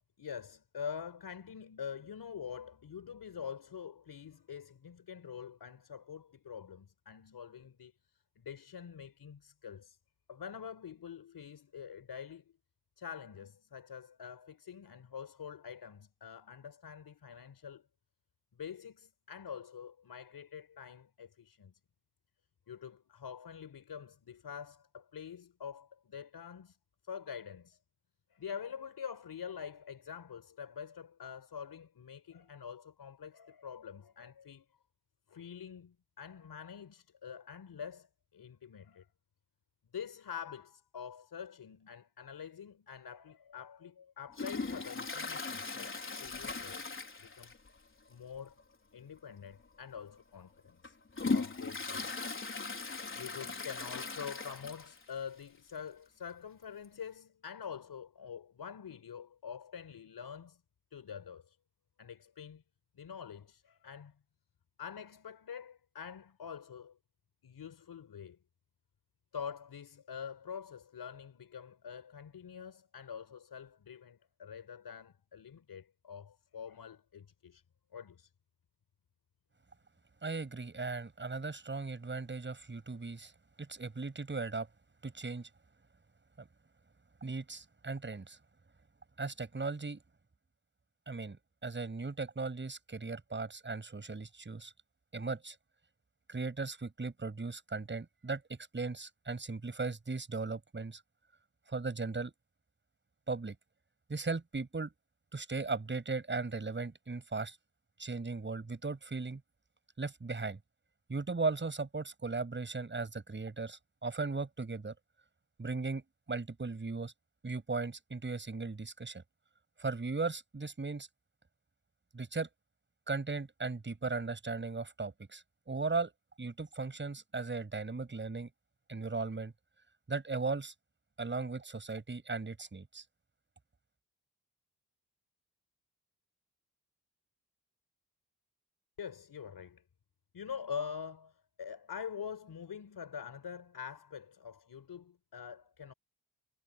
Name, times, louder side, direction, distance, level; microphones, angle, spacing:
voice 1, 0.2-8.0 8.4-10.0 10.3-12.5 13.0-17.8 18.5-21.8 22.7-26.8 27.0-27.8 28.3-34.7 35.3-38.1 38.3-39.1 39.9-46.8 47.2-47.5 48.1-48.6 48.9-51.0 51.3-52.2 53.1-60.6 60.9-61.6 62.0-62.6 62.9-64.2 64.8-67.0 67.4-68.4 69.3-77.6 77.9-78.3 139.0-139.8 140.3-145.9, left 7 dB, 70° left, 4.6 m, -45 dB
Toilet flush, 44.3-47.8 48.1-48.2 48.6-48.7 49.5-49.6 50.2-55.1 55.4-55.5 55.7-55.8 56.8-56.9, left 4 dB, 30° left, 4.7 m, -38 dB
voice 2, 80.2-83.3 83.6-84.7 85.0-85.5 86.4-86.5 87.2-88.4 89.2-90.0 91.1-94.7 95.1-95.6 96.3-101.0 101.7-102.3 103.3-103.6 104.1-104.9 105.3-107.6 108.0-109.4 110.0-110.6 111.1-114.9 115.6-116.0 116.3-117.1 117.4-119.2 119.8-121.1 122.1-122.5 123.1-126.1 126.4-128.5 128.9-129.5 130.1-130.7 131.2-133.0, right 4 dB, 30° right, 7.2 m, -37 dB
wide cardioid pair, 145°, 39 cm